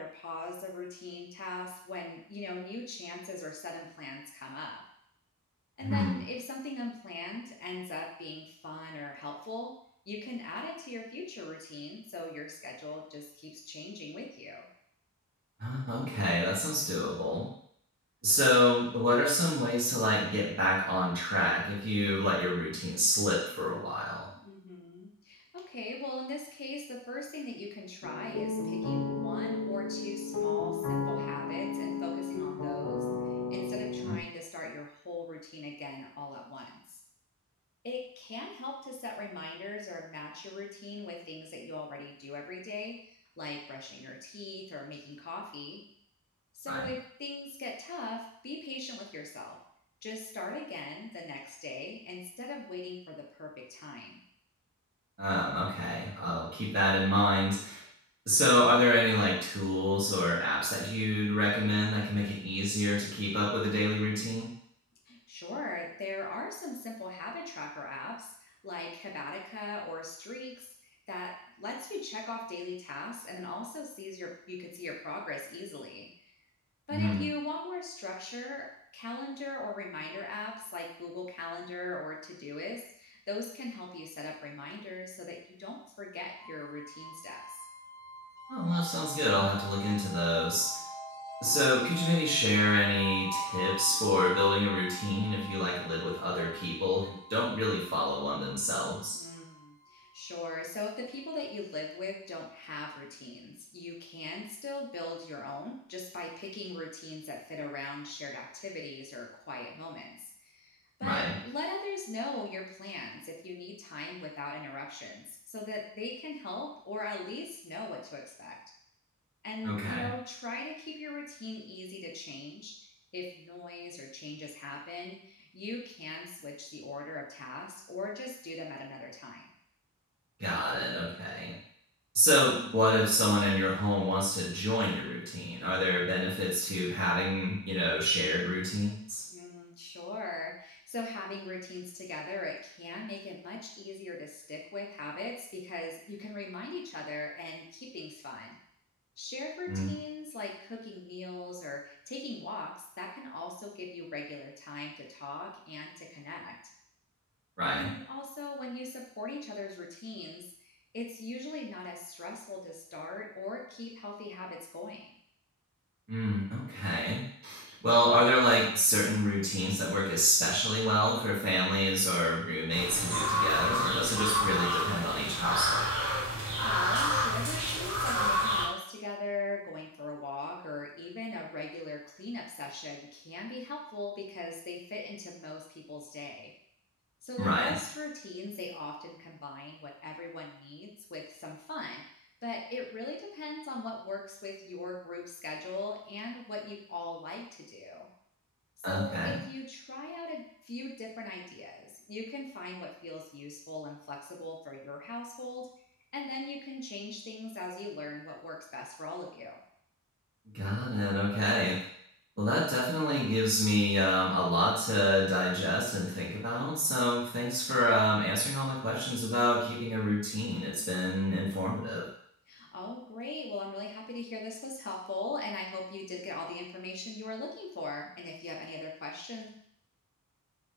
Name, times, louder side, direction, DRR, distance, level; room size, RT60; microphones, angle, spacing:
voice 1, 0.0-4.8 5.8-9.7 10.1-14.7 24.4-33.0 33.5-36.8 37.8-42.9 43.4-45.8 46.5-49.6 50.0-54.2 65.1-70.7 71.1-76.1 76.9-78.7 78.9-87.4 99.1-110.2 110.4-118.6 119.4-122.7 123.1-129.5 139.3-148.6 149.2-156.5 157.6-165.1 176.6-186.5 187.2-198.1 198.9-205.7 206.1-209.6 222.5-229.5, left 3 dB, 45° left, 0 dB, 0.9 m, -40 dB
voice 2, 5.8-6.2 15.6-17.5 18.2-24.3 34.0-34.2 46.7-46.9 55.2-57.8 58.3-64.5 76.9-77.2 88.5-90.7 91.4-99.2 111.0-111.3 119.6-120.1 130.4-131.5 132.1-139.2 149.7-149.9 157.6-157.9 166.1-175.9 187.4-187.7 198.8-199.4 210.5-211.8 212.4-222.1, left 1 dB, 45° right, -7 dB, 1.8 m, -28 dB
sound 1, 28.0-34.2, left 5 dB, 75° left, 0.5 m, -34 dB
sound 2, 86.4-101.3, right 1 dB, 15° left, 0.5 m, -42 dB
sound 3, 172.7-178.6, equal, 70° right, 1.8 m, -30 dB
4.1 x 3.7 x 3.4 m, 0.65 s
head